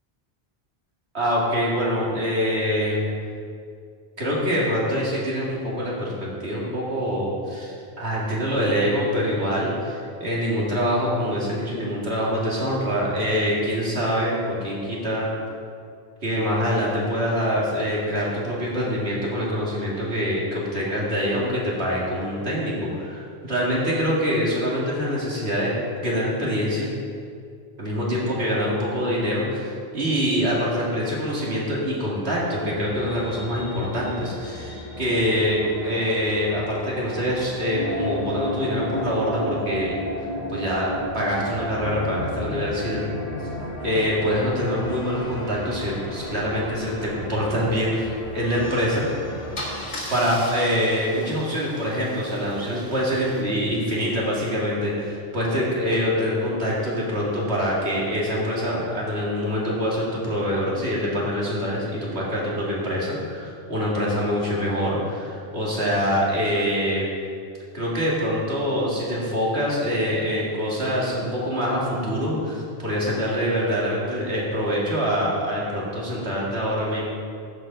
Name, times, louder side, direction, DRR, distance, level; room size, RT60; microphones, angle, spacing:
voice 1, 1.1-3.1 4.2-15.3 16.2-25.7 26.0-26.9 27.8-39.9 40.5-43.0 43.8-49.0 50.1-67.0 67.7-77.0, equal, 90° right, -5 dB, 2.6 m, -25 dB
sound 1, 32.6-49.9, left 1 dB, 60° left, 3.0 m, -33 dB
Car / Engine starting / Idling, 48.8-49.0 49.6-53.4, left 1 dB, 85° left, 2.3 m, -38 dB
14.0 x 5.4 x 5.2 m, 2.3 s
omnidirectional pair, 1.1 m